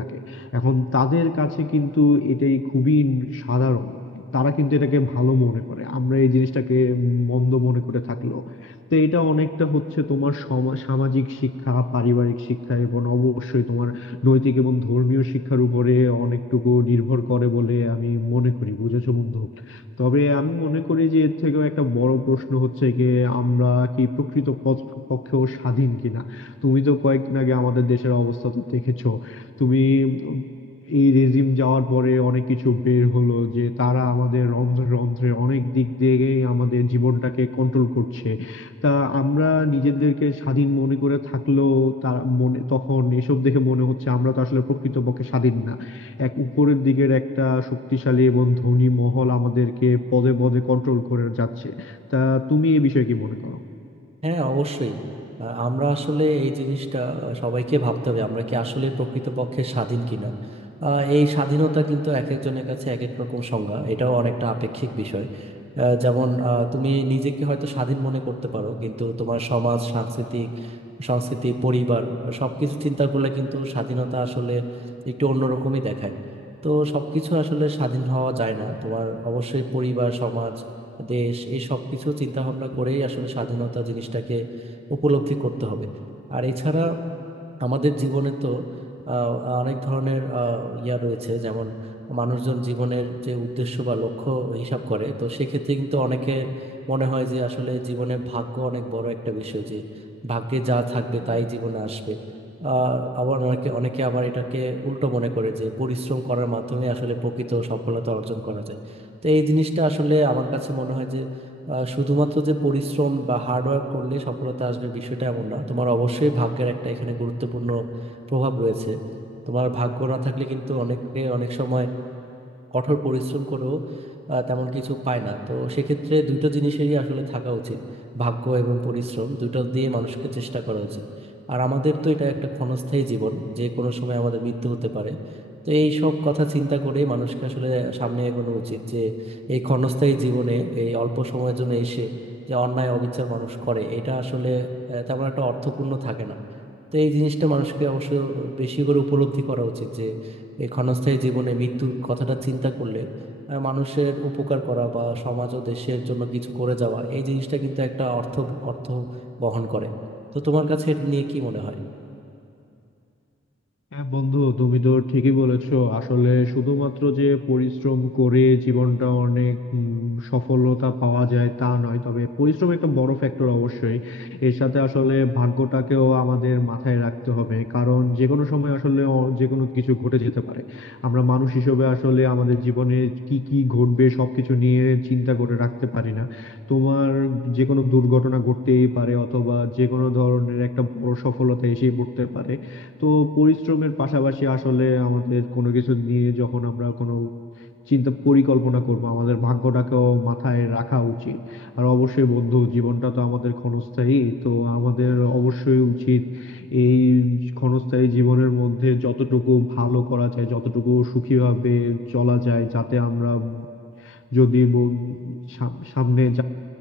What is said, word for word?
এখন তাদের কাছে কিন্তু এটাই খুবই সাধারণ, তারা কিন্তু এটাকে ভালো মনে করে, আমরা এই জিনিসটাকে মন্দ মনে করে থাকলেও। তো এটা অনেকটা হচ্ছে তোমার সামাজিক শিক্ষা, পারিবারিক শিক্ষা এবং অবশ্যই তোমার নৈতিক এবং ধর্মীয় শিক্ষার উপরে অনেকটুকু নির্ভর করে বলে আমি মনে করি, বুঝেছো বন্ধু? তবে আমি মনে করি যে এর থেকেও একটা বড় প্রশ্ন হচ্ছে গিয়ে আমরা কি প্রকৃত পক্ষেও স্বাধীন কিনা। তুমি তো কয়েকদিন আগে আমাদের দেশের অবস্থা তো দেখেছো। তুমি এই রেজিম যাওয়ার পরে অনেক কিছু বের হলো যে তারা আমাদের রন্ধ্রে রন্ধ্রে অনেক দিক দিয়ে আমাদের জীবনটাকে কন্ট্রোল করছে। তা আমরা নিজেদেরকে স্বাধীন মনে করে থাকলেও তার মনে তখন এসব দেখে মনে হচ্ছে আমরা তো আসলে প্রকৃতপক্ষে স্বাধীন না। এক উপরের দিকের একটা শক্তিশালী এবং ধনী মহল আমাদেরকে পদে পদে কন্ট্রোল করে যাচ্ছে। তা তুমি এই বিষয়ে কি মনে করো? হ্যাঁ, অবশ্যই। আহ, আমরা আসলে এই জিনিসটা আহ, সবাইকে ভাবতে হবে আমরা কি আসলে প্রকৃতপক্ষে স্বাধীন কিনা। আহ, এই স্বাধীনতা কিন্তু এক একজনের কাছে এক এক রকম সংজ্ঞা, এটাও অনেকটা আপেক্ষিক বিষয়। আহ, যেমন আহ, তুমি নিজেকে হয়তো স্বাধীন মনে করতে পারো, কিন্তু তোমার সমাজ, সাংস্কৃতিক সংস্কৃতি, পরিবার সবকিছু চিন্তা করলে কিন্তু স্বাধীনতা আসলে একটু অন্যরকমই দেখায়। তো সবকিছু আসলে স্বাধীন হওয়া যায় না, তোমার অবশ্যই পরিবার, সমাজ, দেশ, এই সব কিছু চিন্তা ভাবনা করেই আসলে স্বাধীনতা জিনিসটাকে উপলব্ধি করতে হবে। আর এছাড়া আমাদের জীবনে তো আহ, অনেক ধরনের আহ, ইয়া রয়েছে, যেমন মানুষজন জীবনের যে উদ্দেশ্য বা লক্ষ্য হিসাব করে, তো সেক্ষেত্রে কিন্তু অনেকে মনে হয় যে আসলে জীবনের ভাগ্য অনেক বড় একটা বিষয়, যে ভাগ্যে যা থাকবে তাই জীবনে আসবে। আহ, আবার অনেকে অনেকে আবার এটাকে উল্টো মনে করে যে পরিশ্রম করার মাধ্যমে আসলে প্রকৃত সফলতা অর্জন করা যায়। তো এই জিনিসটা আসলে আমার কাছে মনে হয় যে আহ, শুধুমাত্র যে পরিশ্রম বা হার্ডওয়ার্ক করলে সফলতা আসবে বিষয়টা এমন না, তোমার অবশ্যই ভাগ্যের একটা এখানে গুরুত্বপূর্ণ প্রভাব রয়েছে। তোমার ভাগ্য না থাকলে কিন্তু অনেকে অনেক সময় কঠোর পরিশ্রম করেও আহ, তেমন কিছু পায় না। তো সেক্ষেত্রে দুটো জিনিসেরই আসলে থাকা উচিত, ভাগ্য এবং পরিশ্রম, দুটো দিয়ে মানুষকে চেষ্টা করা উচিত। আর আমাদের তো এটা একটা ক্ষণস্থায়ী জীবন, যে কোনো সময় আমাদের মৃত্যু হতে পারে। তো এই সব কথা চিন্তা করে মানুষকে আসলে সামনে এগোনো উচিত, যে এই ক্ষণস্থায়ী জীবনে এই অল্প সময়ের জন্য এসে যে অন্যায় অবিচার মানুষ করে, এটা আসলে আহ, তেমন একটা অর্থপূর্ণ থাকে না। তো এই জিনিসটা মানুষকে অবশ্য বেশি করে উপলব্ধি করা উচিত, যে এই ক্ষণস্থায়ী জীবনে মৃত্যুর কথাটা চিন্তা করলে আহ, মানুষের উপকার করা বা সমাজ ও দেশের জন্য কিছু করে যাওয়া, এই জিনিসটা কিন্তু একটা অর্থ অর্থ বহন করে। তো তোমার কাছে এটা নিয়ে কি মনে হয়? হ্যাঁ বন্ধু, তুমি তো ঠিকই বলেছো। আসলে শুধুমাত্র যে পরিশ্রম করে জীবনটা অনেক উম, সফলতা পাওয়া যায় তা নয়, তবে পরিশ্রম একটা বড় ফ্যাক্টর অবশ্যই। এর সাথে আসলে ভাগ্যটাকেও আমাদের মাথায় রাখতে হবে, কারণ যে কোনো সময় আসলে অ- যে কোনো কিছু ঘটে যেতে পারে। আমরা মানুষ হিসেবে আসলে আমাদের জীবনে কি কি ঘটবে সবকিছু নিয়ে চিন্তা করে রাখতে পারি না। তোমার যে কোনো দুর্ঘটনা ঘটতেই পারে, অথবা যে কোনো ধরনের একটা বড় সফলতা এসেই পড়তে পারে। তো পরিশ্রমের পাশাপাশি আসলে আমাদের কোনো কিছু নিয়ে যখন আমরা কোনো চিন্তা পরিকল্পনা করব, আমাদের ভাগ্যটাকেও মাথায় রাখা উচিত। আর অবশ্যই বন্ধু, জীবনটা তো আমাদের ক্ষণস্থায়ী, তো আমাদের অবশ্যই উচিত এই ক্ষণস্থায়ী জীবনের মধ্যে যতটুকু ভালো করা যায়, যতটুকু সুখীভাবে চলা যায়, যাতে আমরা যদি ব- সা- সামনে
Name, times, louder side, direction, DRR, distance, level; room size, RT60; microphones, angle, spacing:
voice 1, 0.0-30.4 30.9-53.6 101.2-101.4 163.9-197.3 197.9-213.7 214.0-216.4, left 3 dB, 75° left, 11 dB, 0.7 m, -20 dB
voice 2, 54.2-55.0 55.4-60.3 60.8-74.7 75.0-76.1 76.6-80.5 81.0-84.4 84.9-85.9 86.3-87.0 87.6-88.6 89.1-91.7 92.1-96.5 96.9-99.8 100.2-102.2 102.6-108.8 109.2-111.3 111.7-117.9 118.3-119.0 119.5-121.9 122.7-123.8 124.3-127.8 128.1-131.0 131.5-135.2 135.7-142.1 142.5-146.4 146.9-150.2 150.6-153.1 153.5-159.1 159.4-159.9 160.3-161.8, right 1 dB, 30° right, 7 dB, 1.4 m, -24 dB
25.5 x 20.0 x 8.8 m, 2.6 s
head